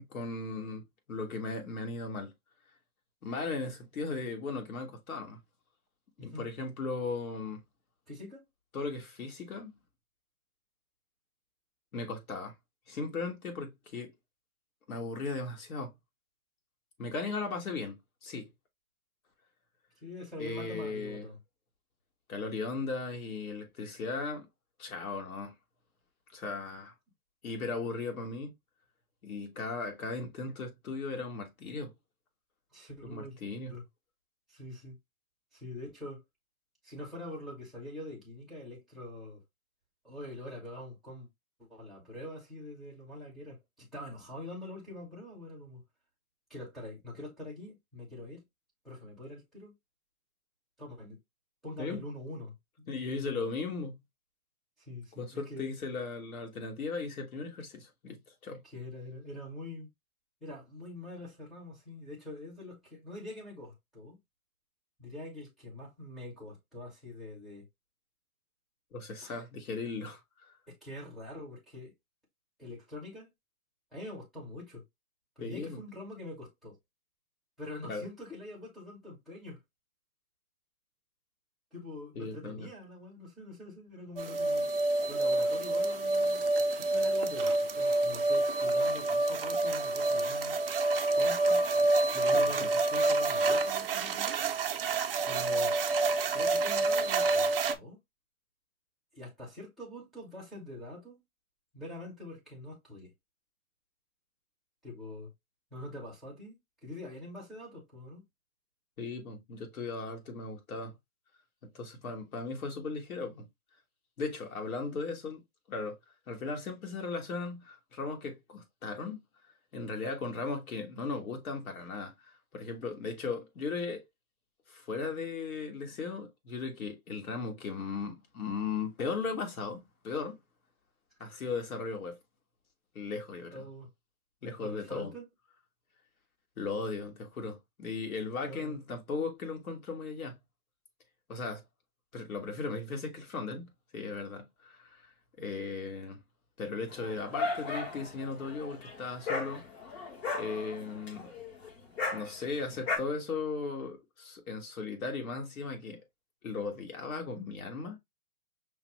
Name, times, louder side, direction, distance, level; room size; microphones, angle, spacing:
voice 1, 0.0-2.3 3.2-5.4 6.2-7.6 8.7-9.7 11.9-12.5 12.9-14.1 14.9-15.9 17.0-18.5 20.4-21.2 22.3-24.5 24.8-25.5 26.3-26.9 27.4-28.5 29.2-31.9 33.0-33.8 51.8-52.0 52.9-53.9 55.2-58.6 68.9-70.5 75.4-75.8 77.8-78.0 82.1-82.7 92.3-92.7 109.0-110.9 111.6-113.5 114.2-115.4 115.7-116.0 116.3-119.2 119.7-124.0 124.7-130.4 131.2-132.2 132.9-133.6 134.4-135.1 136.6-140.4 141.3-141.6 142.1-145.1 145.4-146.2 146.6-149.6 150.3-151.3 152.1-156.0 156.4-158.0, left 4 dB, 65° left, 1.7 m, -37 dB
voice 2, 8.1-8.4 20.0-21.4 32.7-33.4 33.7-33.8 34.5-35.0 35.5-36.2 36.8-39.4 40.0-41.3 41.6-45.8 46.5-48.4 48.8-49.7 50.8-51.2 51.6-53.4 54.8-55.7 58.5-59.9 60.4-64.2 65.0-67.7 69.2-69.4 70.7-71.9 72.6-73.3 73.9-74.8 75.4-76.8 77.6-79.6 81.7-84.7 85.1-90.6 91.2-91.7 92.1-94.4 95.2-95.8 96.3-98.0 99.1-101.2 101.7-103.1 104.8-105.3 105.7-108.2 133.5-133.9 134.6-135.3 138.4-138.8, left 1 dB, ahead, 0.6 m, -44 dB
sound 1, 84.2-97.7, right 2 dB, 40° right, 0.5 m, -28 dB
Dog, 146.9-153.0, left 3 dB, 45° left, 1.4 m, -36 dB
5.6 x 2.2 x 3.0 m
hypercardioid pair, 155°, 44 cm